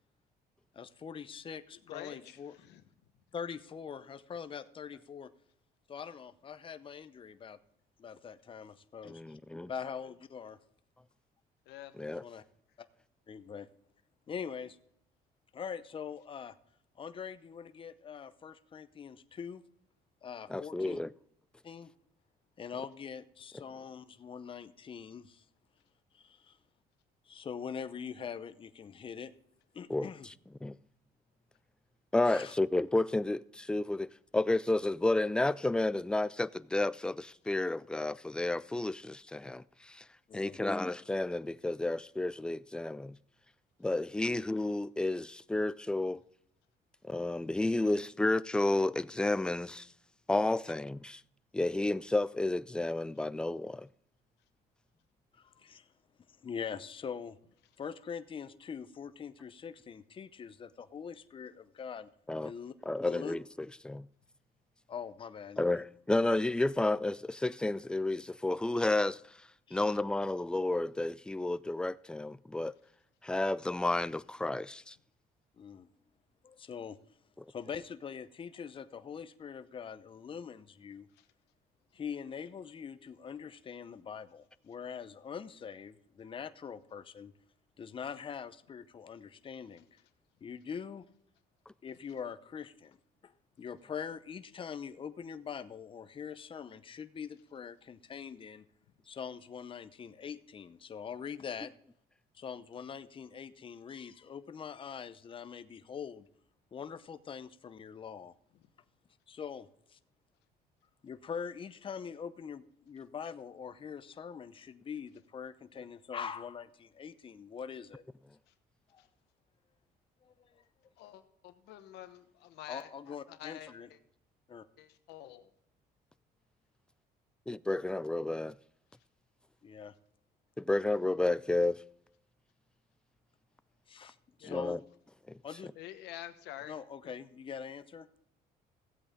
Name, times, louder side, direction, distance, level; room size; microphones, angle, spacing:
voice 1, 0.7-2.5 3.3-5.3 5.9-7.6 8.0-9.4 9.7-10.6 12.0-12.4 13.3-13.7 14.3-14.8 15.5-16.6 17.0-19.6 20.2-21.0 21.6-21.9 22.6-25.4 26.1-26.6 27.3-29.3 29.7-30.3 32.3-32.5 40.3-40.6 55.3-55.9 56.4-57.4 57.8-62.1 62.4-62.7 63.0-63.4 64.9-65.8 69.7-69.9 75.6-75.9 76.4-77.0 77.5-81.1 81.9-87.3 87.8-90.0 90.4-91.0 91.8-93.0 93.2-93.3 93.6-98.6 99.1-101.7 102.3-106.3 106.7-108.3 109.3-110.0 111.0-118.0 118.9-119.0 120.2-120.6 122.7-123.9 124.5-124.6 129.6-129.9 133.9-134.8 135.4-135.7 136.7-138.1, left 7 dB, 30° left, 0.7 m, -43 dB
voice 2, 1.9-2.8 11.7-11.9 81.2-81.3 118.5-118.6 120.5-120.6 121.0-124.0 124.8-125.5 134.4-134.6 135.7-136.7 137.0-137.1, left 13 dB, 85° left, 1.1 m, -48 dB
voice 3, 9.1-9.7 12.0-12.2 20.5-21.1 29.9-30.1 30.6-30.8 32.1-34.1 34.3-40.0 40.3-43.2 43.8-46.2 47.0-49.9 50.3-51.2 51.5-53.9 62.3-62.5 62.9-63.4 63.8-64.1 65.6-69.2 69.7-72.7 73.2-74.9 127.5-128.6 130.6-131.8 134.5-134.8 135.3-135.4, left 2 dB, 5° left, 0.3 m, -31 dB
15.5 x 8.3 x 3.6 m
cardioid pair, 110°, 17 cm